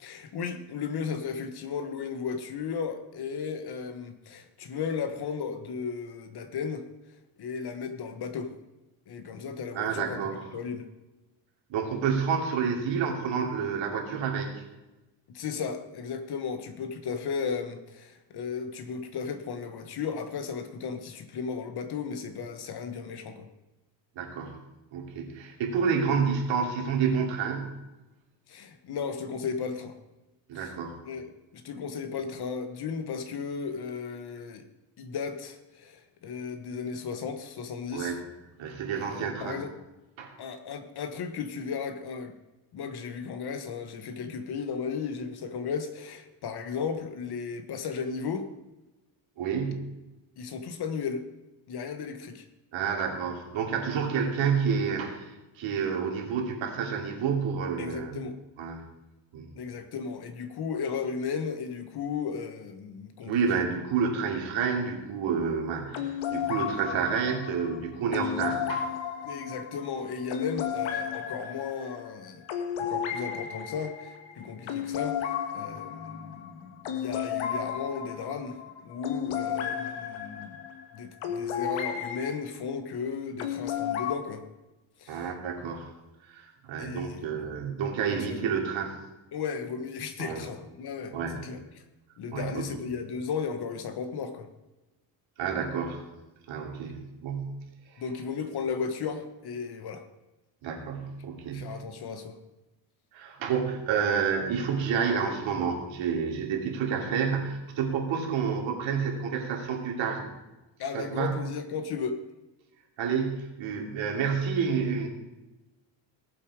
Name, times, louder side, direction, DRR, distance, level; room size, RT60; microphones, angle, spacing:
voice 1, 0.0-6.8 7.4-8.5 9.1-10.2 10.5-10.9 15.3-23.5 28.5-30.0 30.5-30.8 31.0-34.7 35.0-38.2 39.0-39.7 40.4-42.3 42.7-48.5 50.4-51.2 51.7-52.4 57.8-58.4 59.6-63.6 69.2-72.4 72.8-80.5 80.9-84.4 85.0-85.3 86.8-87.6 88.1-88.4 89.3-91.2 91.4-91.8 92.2-94.5 98.0-100.0 101.5-102.4 110.8-112.2, left 6 dB, 55° left, 8 dB, 1.5 m, -35 dB
voice 2, 9.7-10.4 11.7-14.6 24.2-24.6 24.9-27.8 30.5-31.0 37.9-38.2 38.6-39.6 40.2-40.3 49.4-49.9 52.7-55.3 55.6-58.2 58.6-58.9 59.3-59.5 63.3-68.9 85.1-85.9 86.3-88.9 90.2-90.4 91.1-91.4 92.3-92.7 95.4-96.0 96.5-97.6 100.6-101.8 103.1-110.3 110.9-111.4 113.0-115.1, right 6 dB, 85° right, 1 dB, 3.0 m, -29 dB
sound 1, 65.9-82.3 83.4-84.1, left 8 dB, 90° left, 1.6 m, -33 dB
19.0 x 7.5 x 4.9 m, 1.0 s
cardioid pair, 155°, 45 cm